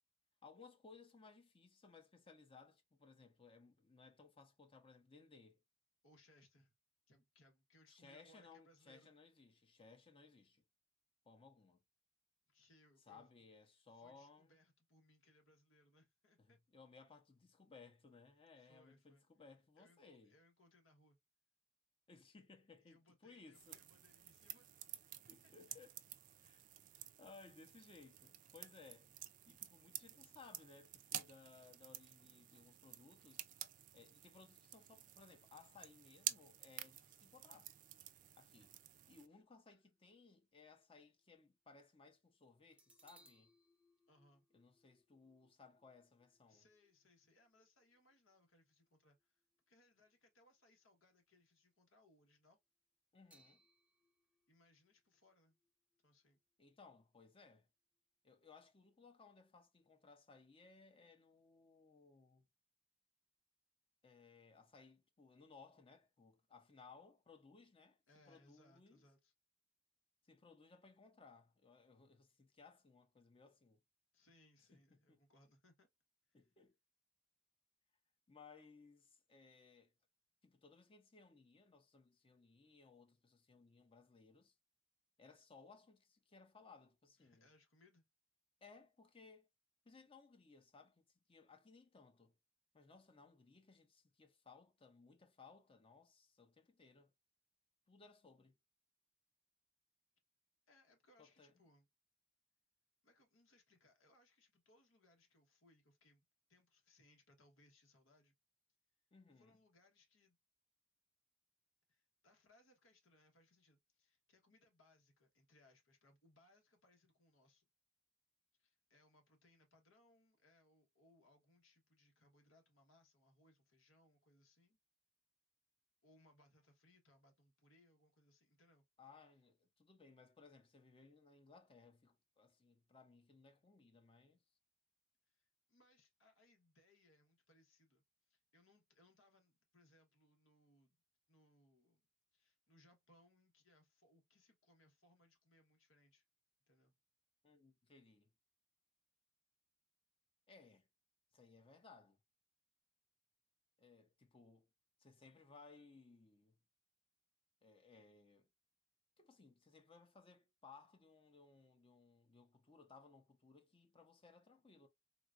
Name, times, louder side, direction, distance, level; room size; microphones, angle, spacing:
voice 1, 0.4-5.6 7.9-10.6 11.3-11.8 13.1-14.6 16.4-20.3 22.1-23.8 25.3-25.9 26.4-26.6 26.9-29.1 29.5-33.5 33.9-37.7 38.4-38.7 39.1-43.5 44.5-46.7 53.1-53.6 56.6-57.7 58.2-62.5 64.0-68.0 68.3-69.0 70.2-73.8 74.7-75.2 76.3-76.7 78.3-79.9 80.4-84.5 85.2-87.5 88.6-89.5 89.8-92.4 92.7-97.1 97.9-98.5 101.2-101.5 109.1-109.6 129.0-134.4 147.4-148.3 150.5-150.9 151.3-152.2 153.8-154.7 155.0-156.6 157.6-158.5 159.2-164.9, left 4 dB, 30° left, 0.6 m, -63 dB
voice 2, 6.0-6.7 7.1-9.1 12.5-13.3 13.9-16.6 18.6-19.2 19.8-21.2 22.8-24.7 25.4-25.5 44.1-44.4 46.5-52.6 54.5-55.6 56.0-56.4 68.1-69.3 74.1-75.9 76.3-76.4 87.2-88.0 100.7-101.9 103.0-106.2 106.5-108.3 109.4-110.4 111.9-117.6 118.6-124.8 126.0-128.8 135.3-141.0 141.3-142.0 142.3-146.2 146.7-147.0, left 1 dB, 85° left, 1.3 m, -71 dB
Sound of wood charcoal slow burning, 23.5-39.3, right 12 dB, 40° right, 0.4 m, -51 dB
Metal gong, 39.9-41.3 41.8-41.9 42.7-50.1 50.5-50.7 53.3-57.1 57.4-57.5, right 1 dB, 5° right, 0.7 m, -74 dB
3.8 x 2.3 x 2.4 m
head